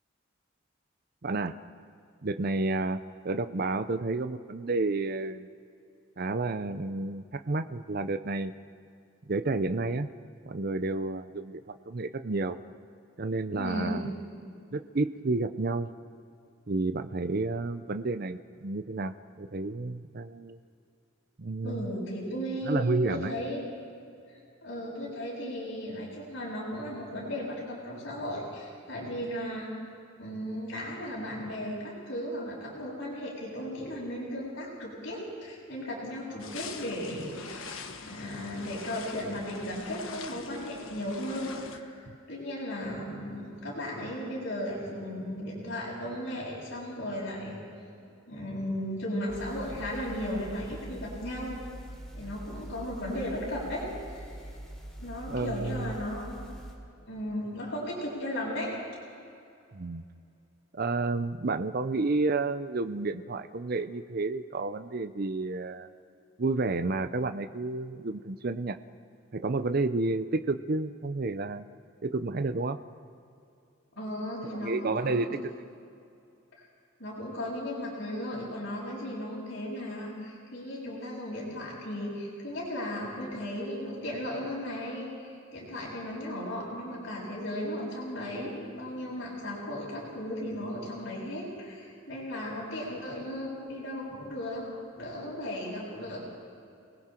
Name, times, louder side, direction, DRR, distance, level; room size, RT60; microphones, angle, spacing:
voice 1, 1.2-1.6 2.2-5.5 6.2-8.5 9.3-10.1 10.4-12.6 13.2-14.0 14.7-15.9 16.7-20.6 21.4-21.9 22.7-23.3 55.3-55.9 59.7-60.0 60.7-65.9 66.4-68.8 69.3-71.6 72.0-72.8 74.6-75.4, right 3 dB, 50° right, 11 dB, 0.6 m, -30 dB
voice 2, 13.5-14.0 21.6-23.6 24.6-29.7 30.2-42.0 42.3-47.6 48.3-51.6 52.1-54.3 55.0-56.5 57.1-58.7 74.0-75.3 77.0-94.6 95.0-96.2, left 1 dB, 55° left, -8 dB, 6.9 m, -36 dB
sound 1, 36.4-41.8, left 4 dB, 85° left, 1.3 m, -43 dB
sound 2, 49.3-56.7, right 1 dB, 5° left, 3.2 m, -44 dB
29.5 x 20.0 x 4.5 m, 2.5 s
head